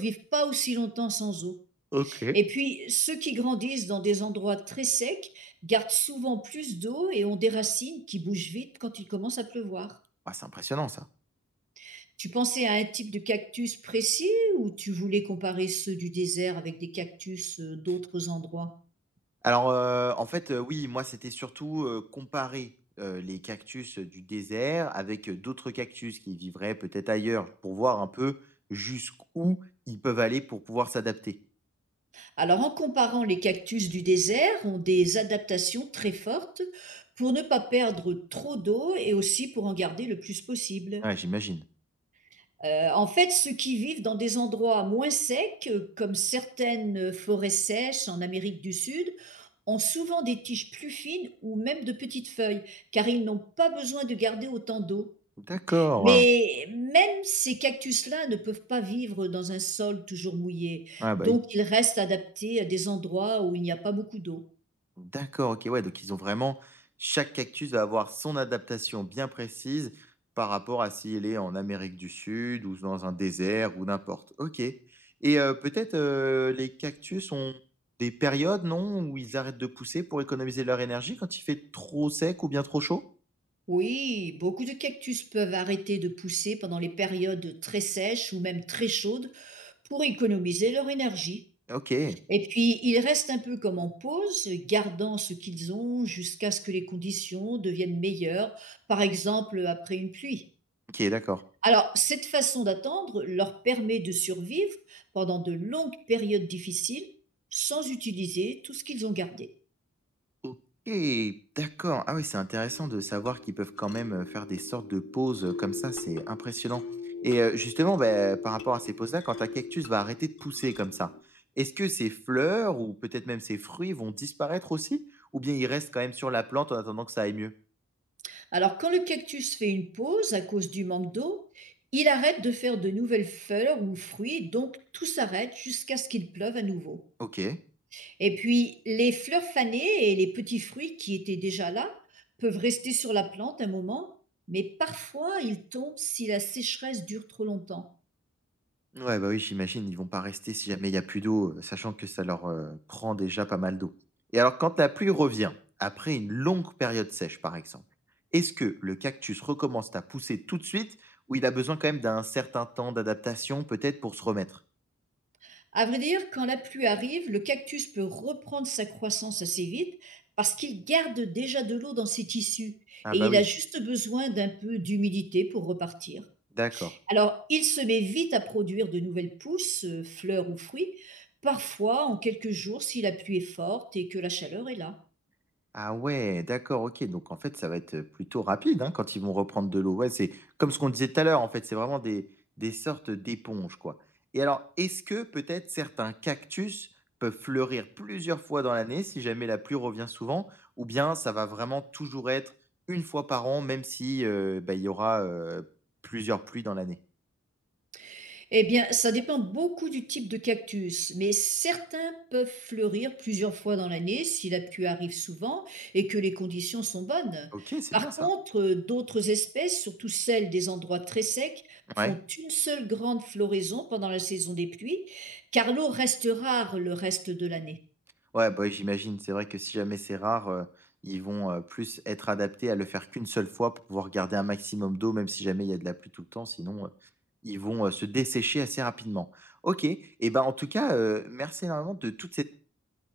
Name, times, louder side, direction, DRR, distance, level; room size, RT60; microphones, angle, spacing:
voice 1, 0.0-1.5 2.1-9.9 11.8-18.7 32.1-41.1 42.6-55.1 55.7-64.4 83.7-91.4 92.3-100.4 101.6-107.1 107.5-109.5 128.2-137.0 137.9-141.9 142.4-144.1 144.5-147.9 165.4-176.2 176.7-185.0 207.9-227.8, right 3 dB, 35° right, 10 dB, 1.4 m, -29 dB
voice 2, 1.9-2.4 10.3-11.1 19.4-22.7 23.0-28.4 28.7-29.6 29.9-31.3 41.0-41.6 55.5-56.2 61.0-61.4 65.0-70.1 70.4-74.7 75.2-77.6 78.0-83.0 91.7-92.2 100.9-101.4 110.4-110.6 110.9-116.8 117.2-121.1 121.6-125.0 125.3-127.5 137.2-137.6 148.9-153.9 154.3-155.5 155.8-157.8 158.3-164.5 173.0-173.4 176.6-176.9 185.7-188.1 188.3-192.2 192.6-193.9 194.3-196.9 197.2-200.5 200.8-202.5 202.9-205.7 206.0-207.0 217.5-218.1 222.0-222.2 228.3-230.7 231.0-236.9 237.4-242.4, right 1 dB, 10° right, 14 dB, 0.7 m, -30 dB
sound 1, 112.7-121.2, left 4 dB, 80° left, 1.2 m, -40 dB
21.5 x 13.0 x 3.4 m, 0.37 s
head